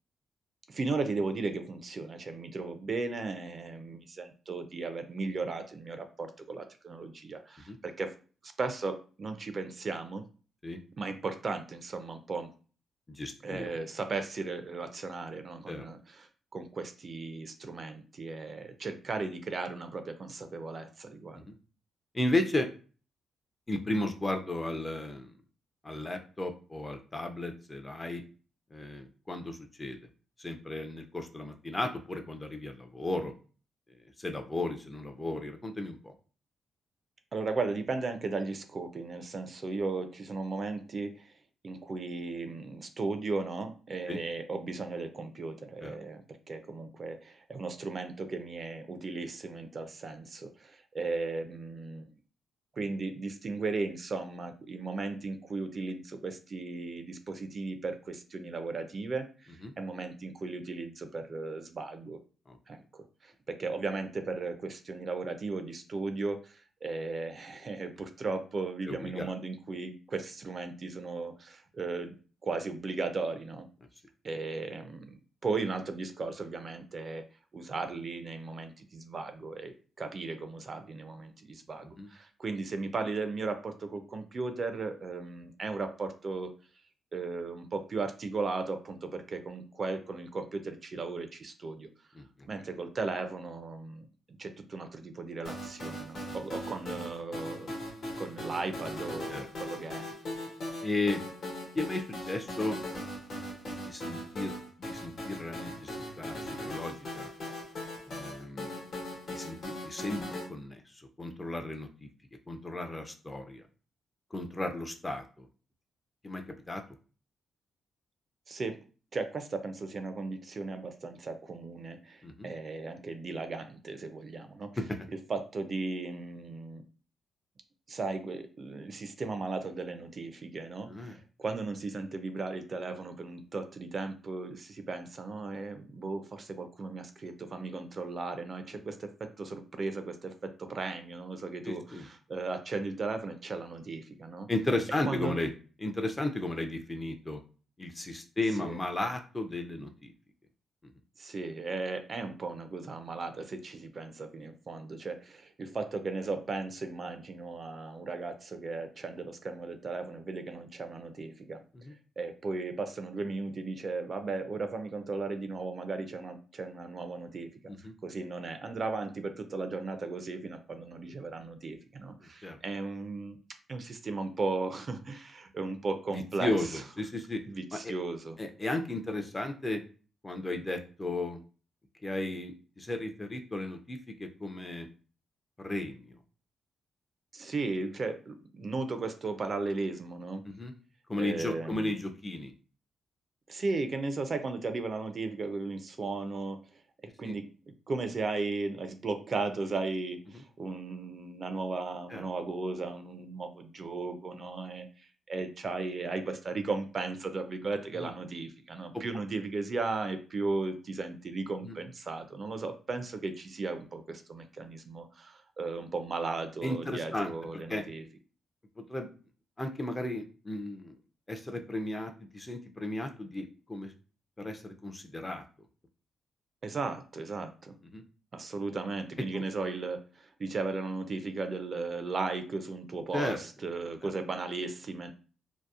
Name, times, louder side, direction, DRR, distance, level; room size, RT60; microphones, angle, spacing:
voice 1, 0.7-8.1 8.6-10.2 11.0-12.5 13.4-21.4 37.3-41.3 41.6-52.1 52.7-62.2 62.7-62.8 63.2-72.2 72.4-73.7 74.2-75.2 75.4-77.3 77.5-86.5 87.1-91.9 92.5-94.1 94.4-97.7 98.2-100.1 118.5-118.8 119.1-124.8 125.1-126.8 127.9-144.5 145.1-145.4 148.6-148.8 151.2-161.6 162.2-167.5 167.8-173.4 173.7-176.8 177.5-178.4 187.3-190.4 191.2-191.9 193.5-196.6 197.0-197.5 197.9-204.9 205.3-218.0 226.6-227.8 228.3-235.1, right 3 dB, 45° right, 8 dB, 0.4 m, -36 dB
voice 2, 13.1-13.7 15.7-15.8 21.3-21.5 22.1-22.7 23.7-25.3 25.8-28.2 28.7-30.0 30.4-33.3 34.2-36.1 44.1-44.2 45.8-46.0 59.6-59.7 62.5-62.6 68.9-69.3 82.0-82.1 92.1-92.2 99.3-99.5 100.8-101.2 101.7-102.8 103.7-104.5 104.8-107.3 108.1-108.8 109.3-112.1 112.5-113.7 114.3-115.5 116.2-116.8 122.2-122.5 124.8-125.0 130.9-131.2 141.6-142.1 144.5-145.5 145.8-147.4 147.8-150.1 161.7-161.9 167.7-168.0 172.4-172.6 176.1-177.4 177.7-177.9 178.4-179.8 180.2-181.4 182.0-184.9 185.6-186.1 190.5-190.7 191.1-192.5 197.2-197.4 202.1-202.2 208.0-208.1 208.9-209.0 211.6-211.8 216.6-217.3 217.7-217.8 218.8-219.1 219.6-221.0 221.3-223.9 224.4-225.4 227.9-228.0 229.3-229.4 233.1-233.4 234.0-234.1, left 2 dB, 20° left, 5 dB, 0.4 m, -35 dB
sound 1, 95.4-110.4, left 1 dB, 65° left, 1.0 m, -39 dB
2.7 x 2.0 x 2.3 m, 0.38 s
cardioid pair, 80°, 0 cm